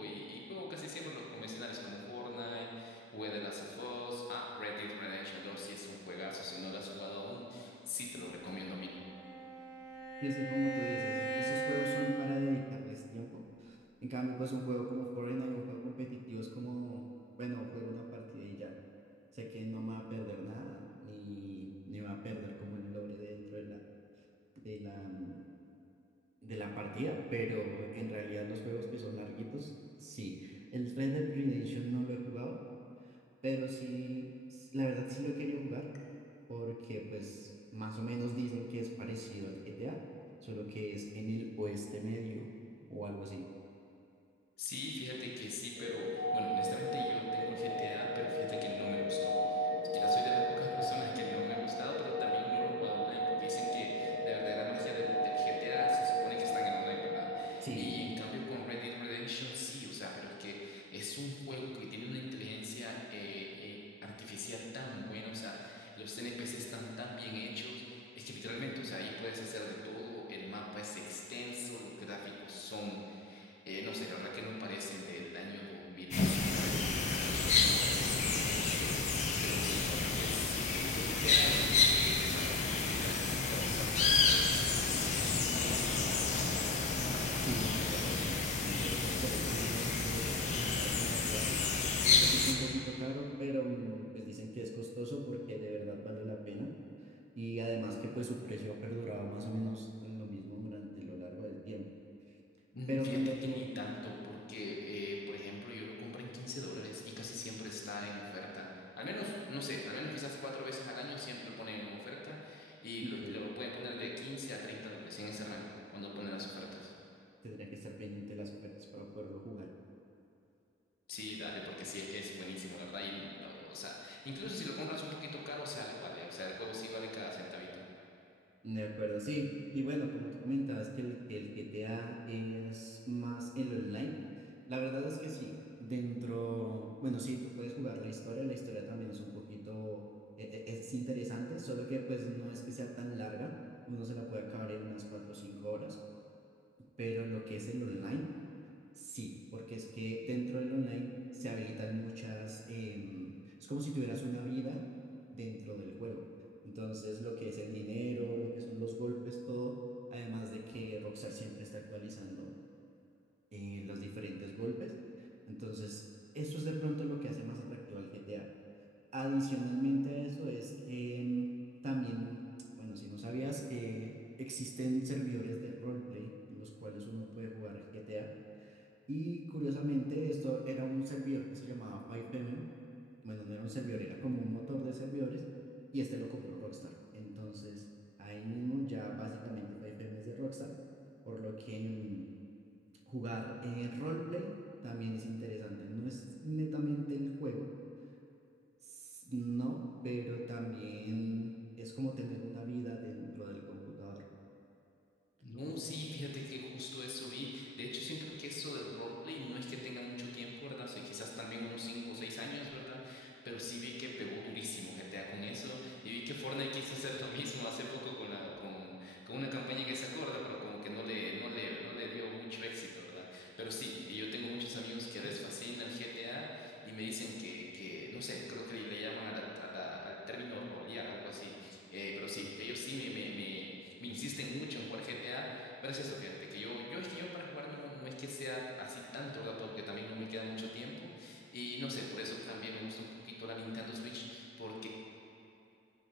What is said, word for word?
y, y juego casi siempre los convencionales como Fortnite, jugué The Last of Us, ah, Red Dead Redemption dos sí es un juegazo, si no lo has jugado aún, sí te lo recomiendo, amigo. Y es que como tú dices, esos juegos son para dedicarles tiempo. En cambio, pues un juego como Fortnite, un juego competitivo es como, bueno, juego una partida y ya. Sé que no me va a perder nada, ni, ni va a perder como el logro dentro de la, de la, de la partida, pero en realidad los juegos que son larguitos, sí. El Red Dead Redemption no lo he jugado, pero sí, la verdad sí lo he querido jugar, porque pues más o menos dicen que es parecido al G T A, solo que es en el oeste medio o algo así. Sí, fíjate que sí, pero bueno, honestamente yo tengo el G T A, pero fíjate que no me gustó. Ya soy de las pocas personas que no me ha gustado, pero también no lo he jugado online, porque dicen que la verdadera magia del, del G T A se supone que están en online, ¿verdad? Sí. Y en cambio con Red Dead Redemption sí, o sea, pero es que es un juego que tiene una inteligencia eh, eh, artificial tan buena, o sea, los N P Cs están tan bien hechos, es que literalmente, o sea, ahí puedes hacer de todo, el mapa es extenso, los gráficos son... Eh, no sé, la verdad que no parecen del año dos mil. Es un poquito caro, pero pues dicen que es costoso porque de verdad vale la pena. Y además que pues su precio ha perdurado más o menos en lo mismo durante lo largo del tiempo. Pero fíjate que ni tanto, porque eh, por ejemplo yo lo compré en quince dólares y casi siempre está en oferta. Al menos, no sé, al menos quizás cuatro veces al año siempre lo ponen en oferta y lo, lo pueden poner de quince a treinta dólares en ese rango cuando ponen las ofertas. Tendría que estar pendiente de las ofertas para poderlo jugar. Sí, dale, porque sí, es buenísimo, la verdad. Y, o sea, incluso si lo compras un poquito caro, o sea, vale, o sea, el juego sí vale cada centavito. De acuerdo, sí. Y bueno, como tú comentabas que el, el G T A es más el online, la verdad es que sí. Dentro, bueno, sí, tú puedes jugar la historia, la historia también es un poquito, es, es interesante, solo que pues no es que sea tan larga, uno se la puede acabar en unas cuatro o cinco horas, pero lo que es el online, sí, porque es que dentro del online se habilitan muchas, eh, es como si tuvieras una vida dentro del juego. Entonces lo que es el dinero, lo que son los golpes, todo, además de que Rockstar siempre está actualizando eh, los diferentes golpes, entonces eso es de pronto lo que hace más atractivo al G T A. Adicionalmente a eso es eh, también, bueno, si no sabías, eh, existen servidores de roleplay en los cuales uno puede jugar al G T A, y curiosamente esto era un servidor que se llamaba five M, bueno, no era un servidor, era como un motor de servidores, y este lo compró Rockstar. Entonces ahí mismo ya básicamente five M es de Rockstar, por lo que mm, jugar en roleplay también es interesante. No es netamente el juego, no, pero también es como tener una vida dentro del computador. No, sí, fíjate que justo eso vi. De hecho, siento que eso del roleplay no es que tenga mucho tiempo, ¿verdad? O sea, quizás también unos cinco o seis años, ¿verdad? Pero sí vi que pegó durísimo G T A con eso, y vi que Fortnite quiso hacer lo mismo hace poco con, la, con, con una campaña que se acorda, pero como que no le, no, le, no le dio mucho éxito, ¿verdad? Pero sí, yo tengo muchos amigos que les fascina el G T A y me dicen que, que no sé, creo que le llaman a la, a la, al término rolear, algo así, eh, pero sí, ellos sí me, me, me, me insisten mucho en jugar G T A, pero es eso, fíjate, que yo, yo, yo para jugar no, no es que sea así tanto, ¿verdad? Porque también no me queda mucho tiempo. Y no sé, por eso también me gusta un poquito la Nintendo Switch, porque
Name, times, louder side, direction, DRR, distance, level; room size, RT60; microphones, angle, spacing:
voice 1, 0.0-9.0 44.6-86.5 102.7-116.9 121.1-127.8 205.4-244.9, left 2 dB, 55° left, -1 dB, 0.9 m, -42 dB
Bowed string instrument, 8.5-13.0, right 3 dB, 5° right, 1.1 m, -39 dB
voice 2, 10.2-17.0 17.4-18.8 19.3-23.8 24.6-25.4 26.4-29.7 30.0-32.6 33.4-35.9 36.5-40.0 40.4-42.5 42.9-43.5 57.6-58.0 87.4-91.6 92.0-96.7 97.0-97.1 97.4-101.9 102.9-103.7 113.0-113.4 117.4-119.7 128.6-134.1 134.7-135.5 135.8-140.0 140.4-143.5 143.9-146.0 147.0-148.3 149.0-153.3 153.6-154.8 155.3-156.2 156.6-159.8 160.1-162.5 163.5-164.9 165.5-166.0 166.3-168.5 169.1-171.5 171.8-172.4 172.8-174.1 174.4-178.3 178.7-178.8 179.1-182.7 183.2-185.4 185.9-187.8 188.2-190.7 191.3-192.3 193.1-194.5 194.8-197.7 198.9-204.2 232.4-232.5, right 1 dB, 40° right, 1 dB, 0.5 m, -40 dB
sound 1, 45.8-58.5, equal, 70° right, 0.8 m, -35 dB
sound 2, 76.1-92.5, left 4 dB, 40° left, 0.5 m, -31 dB
9.0 x 5.1 x 3.2 m, 2.7 s
head